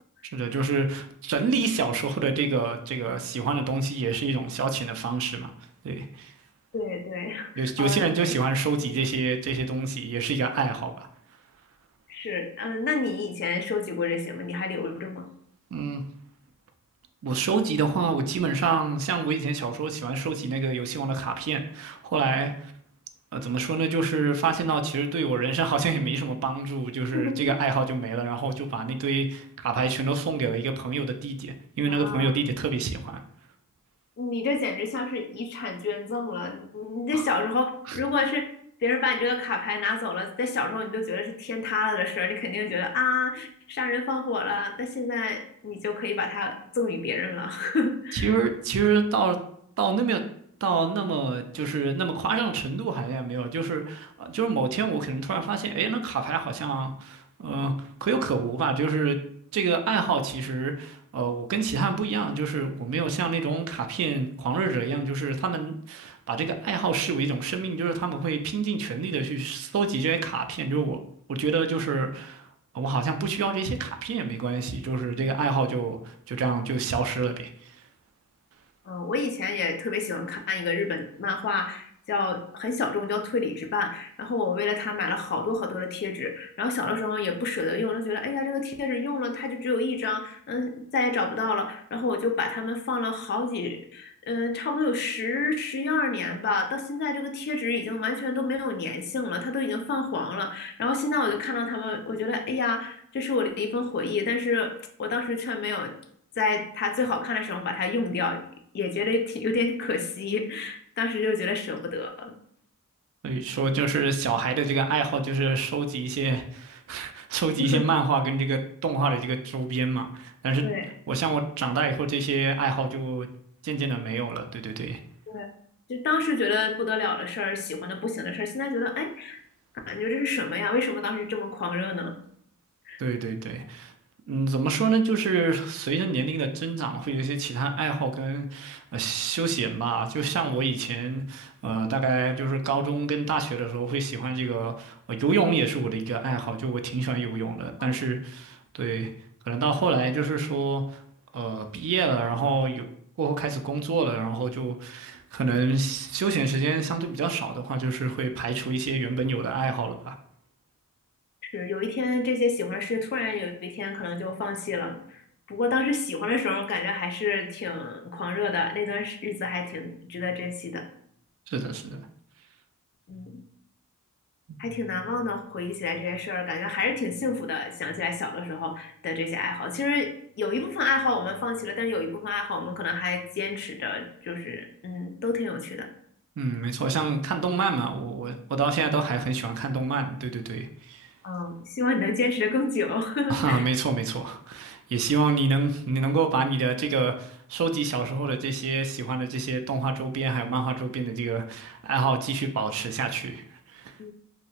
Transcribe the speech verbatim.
是的，就是整理小时候的这个这个喜欢的东西，也是一种消遣的方式嘛。对，对对，有有些人就喜欢收集这些这些东西，也是一个爱好吧。是，嗯，那你以前收集过这些吗？你还留着吗？嗯，我收集的话，我基本上像我以前小时候喜欢收集那个游戏王的卡片，后来呃怎么说呢，就是发现到其实对我人生好像也没什么帮助，就是这个爱好就没了，然后就把那堆卡牌全都送给了一个朋友的弟弟，因为那个朋友弟弟特别喜欢。你这简直像是遗产捐赠了。你这小时候，如果是别人把你这个卡牌拿走了，在小时候你就觉得是天塌了的事儿，你肯定觉得啊，杀人放火了。但现在你就可以把它赠与别人了。其实其实到到那么到那么就是那么夸张的程度好像也没有，就是呃就是某天我可能突然发现，哎，那卡牌好像呃可有可无吧，就是这个爱好其实。呃，我跟其他人不一样，就是我没有像那种卡片狂热者一样，就是他们把这个爱好视为一种生命，就是他们会拼尽全力的去搜集这些卡片。就是我，我觉得就是我好像不需要这些卡片也没关系，就是这个爱好就就这样就消失了呗。嗯，我以前也特别喜欢看一个日本漫画，叫很小众，叫《推理之绊》。然后我为了它买了好多好多的贴纸，然后小的时候也不舍得用，就觉得哎呀这个贴纸用了它就只有一张，嗯，再也找不到了。然后我就把它们放了好几，嗯，差不多有十十一二年吧，到现在这个贴纸已经完全都没有粘性了，它都已经泛黄了。然后现在我就看到它们，我觉得哎呀，这是我的一份回忆，但是我当时却没有在它最好看的时候把它用掉，也觉得挺有点可惜，当时就觉得舍不得。所以说，就是小孩的这个爱好，就是收集一些收集一些漫画跟这个动画的这个周边嘛。但是对我像我长大以后，这些爱好就渐渐的没有了。对对对。对，就当时觉得不得了的事儿，喜欢的不行的事儿，现在觉得哎，感觉这是什么呀？为什么当时这么狂热呢？对对对。嗯，怎么说呢？就是随着年龄的增长，会有一些其他爱好跟呃休闲吧。就像我以前呃，大概就是高中跟大学的时候，会喜欢这个呃游泳，也是我的一个爱好，就我挺喜欢游泳的。但是对，可能到后来就是说呃毕业了，然后有过后开始工作了，然后就可能休闲时间相对比较少的话，就是会排除一些原本有的爱好了吧。是有一天这些喜欢的事，突然有一天可能就放弃了。不过当时喜欢的时候，感觉还是挺狂热的，那段日子还挺值得珍惜的。是的，是的。嗯，还挺难忘的。回忆起来这些事儿，感觉还是挺幸福的。想起来小的时候的这些爱好，其实有一部分爱好我们放弃了，但是有一部分爱好我们可能还坚持着，就是嗯，都挺有趣的。嗯，没错，像看动漫嘛，我我我到现在都还很喜欢看动漫。对对对。嗯，希望你能坚持的更久。啊，没错没错，也希望你能你能够把你的这个收集小时候的这些喜欢的这些动画周边还有漫画周边的这个爱好继续保持下去。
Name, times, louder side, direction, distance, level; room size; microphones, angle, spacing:
voice 1, 0.3-5.5 5.8-6.3 7.6-11.1 15.7-16.0 17.2-22.7 23.3-33.2 37.1-37.3 37.9-38.0 48.1-49.4 49.8-50.2 50.6-59.2 59.5-71.0 71.3-72.5 72.7-77.5 113.2-120.6 121.1-123.3 123.6-125.0 133.0-133.9 134.3-149.1 149.5-150.8 151.3-152.8 153.2-160.2 171.5-172.0 186.4-191.1 193.3-203.4 203.7-203.9, right 4 dB, 65° right, 0.3 m, -27 dB
voice 2, 6.7-8.0 12.1-15.3 27.1-27.5 31.9-32.3 34.2-38.5 38.8-48.3 75.2-75.3 78.9-105.9 106.4-108.4 108.7-112.3 117.6-117.8 120.6-120.8 125.3-125.5 125.9-129.4 129.9-132.1 132.9-133.0 147.8-147.9 161.4-165.2 165.5-170.9 173.1-173.4 174.6-180.1 180.4-185.9 191.2-193.6 204.0-204.1, left 4 dB, 45° left, 0.3 m, -28 dB
2.7 x 2.0 x 2.7 m
head